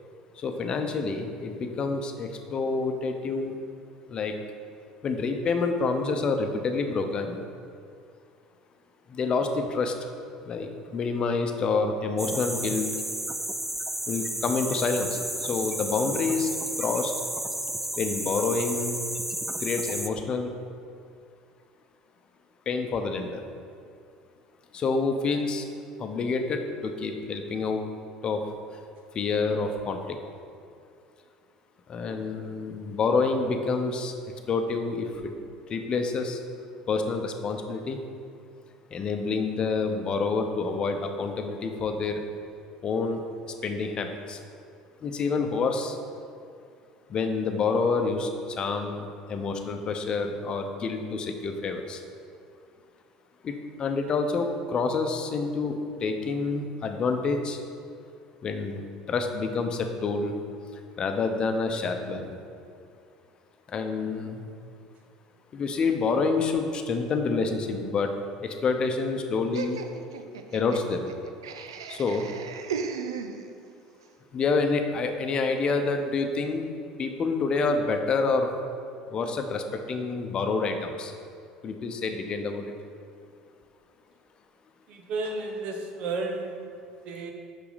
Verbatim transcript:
So financially, it becomes exploitative. Like when repayment promises are repeatedly broken, they lost the trust. Like minimized or emotional guilt will come into silence. So the boundary is crossed when borrowing creates emotional pain for the lender. So who feels obligated to keep helping out of fear of conflict. And borrowing becomes exploitative if it replaces personal responsibility, enabling the borrower to avoid accountability for their own spending habits. It's even worse when the borrower uses charm, emotional pressure, or guilt to secure favors. It and it also crosses into taking advantage when trust becomes a tool rather than a shared value. And if you see, borrowing should strengthen relationship, but exploitation slowly erodes them. So, do you have any i- any idea that do you think people today are better or worse at respecting borrowed items? Could you please say detailed about it? People in this world take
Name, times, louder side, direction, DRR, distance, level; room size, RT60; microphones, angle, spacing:
voice 1, 0.4-3.5 4.1-4.3 5.0-7.4 9.1-9.9 10.4-12.9 14.1-16.5 16.8-17.1 18.0-19.0 19.6-20.5 22.7-23.4 24.7-25.7 26.0-27.8 28.2-28.4 29.1-30.2 31.9-34.1 34.5-35.3 35.7-36.4 36.9-38.0 38.9-42.2 42.8-43.2 43.6-44.4 45.0-46.0 47.1-48.3 48.6-52.0 53.4-57.6 58.4-58.8 59.1-60.3 61.0-62.4 63.7-64.4 65.5-68.1 68.4-69.8 70.5-71.1 71.9-72.3 74.3-76.6 77.0-78.5 79.1-81.1 81.6-82.6, left 4 dB, 40° left, 5 dB, 0.8 m, -28 dB
sound 1, 12.2-20.1, right 1 dB, 10° right, 0.5 m, -32 dB
Laughter, 69.5-73.8, right 6 dB, 90° right, 0.4 m, -36 dB
voice 2, 84.9-86.6 87.0-87.3, right 3 dB, 55° right, 3 dB, 1.0 m, -32 dB
5.9 x 5.7 x 4.1 m, 2.4 s
hypercardioid pair, 75°, 2 cm